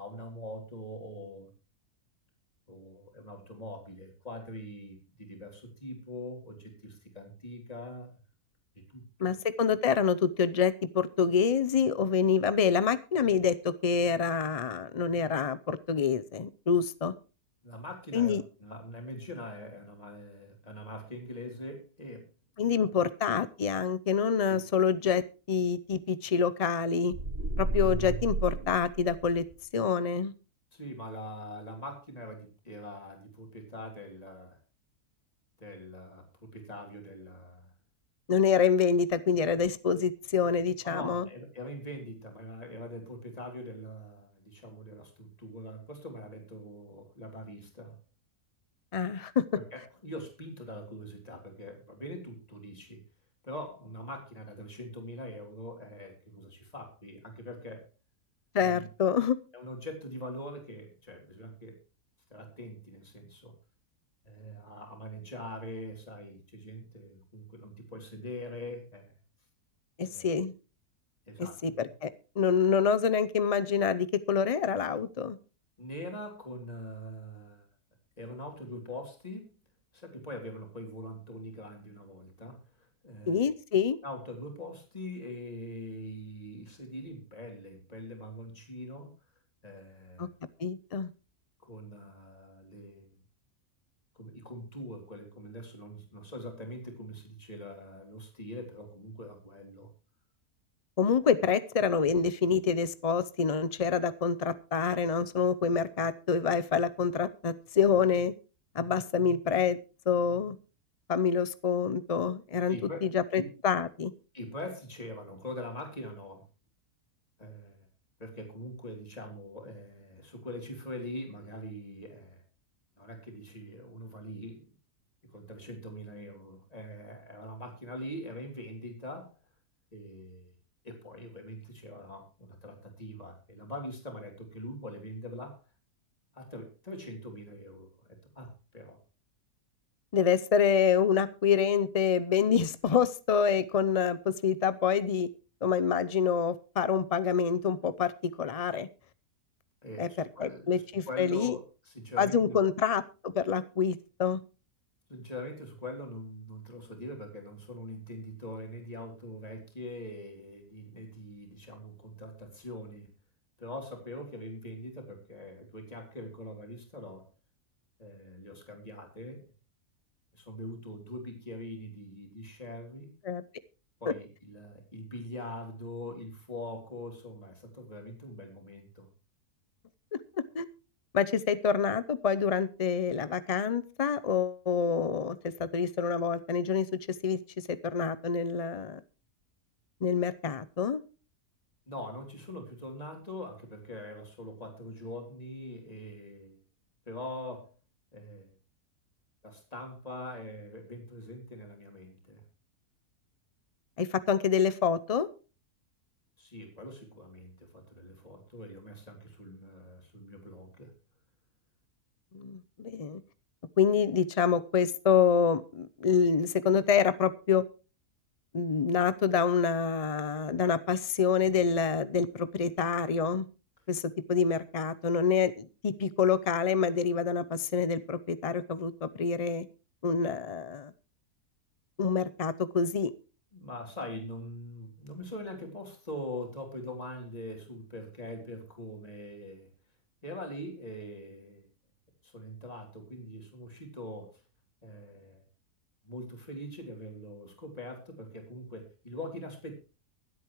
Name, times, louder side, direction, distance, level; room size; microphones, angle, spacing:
voice 1, 0.0-1.5 2.7-8.1 8.7-9.4 17.6-22.3 22.8-22.9 24.5-24.6 30.7-34.6 35.6-37.7 40.8-48.0 49.5-53.0 53.4-57.9 58.6-58.8 59.5-61.8 62.3-63.5 64.2-69.1 70.0-70.3 71.3-71.9 75.8-77.7 78.2-79.5 79.9-83.5 84.0-89.1 89.6-90.3 91.6-93.1 94.1-99.9 112.7-113.5 114.3-116.4 117.4-117.9 118.2-122.4 123.0-124.7 125.3-129.4 129.9-130.5 130.8-135.6 136.3-139.0 149.8-150.8 151.1-152.6 155.1-163.1 163.6-167.2 168.0-169.5 170.3-173.1 174.0-179.1 191.9-196.6 197.1-197.7 198.1-198.6 199.4-202.4 206.4-210.9 233.5-239.7 240.2-241.7 242.2-244.4 244.8-245.4 246.0-249.7, left 1 dB, 25° left, 3.4 m, -43 dB
voice 2, 9.2-17.1 18.1-18.4 22.6-27.1 27.6-29.4 29.7-30.3 38.3-41.3 48.9-49.4 58.5-59.4 70.0-70.5 71.4-72.1 72.4-75.4 83.3-84.0 90.2-90.3 90.6-91.1 101.0-108.3 108.7-109.8 110.1-110.6 111.1-112.8 113.0-114.1 140.1-145.3 145.6-148.9 150.0-150.1 150.4-151.6 152.2-154.4 173.2-173.4 174.1-174.2 180.5-180.7 181.1-187.4 187.9-189.0 190.0-191.0 204.0-205.3 212.3-213.2 213.8-217.6 218.5-223.5 223.9-229.7 230.0-230.9 232.0-233.1, left 6 dB, 65° left, 0.3 m, -27 dB
sound 1, 27.1-29.5, right 2 dB, 45° right, 1.7 m, -32 dB
24.0 x 8.4 x 3.0 m
omnidirectional pair, 1.6 m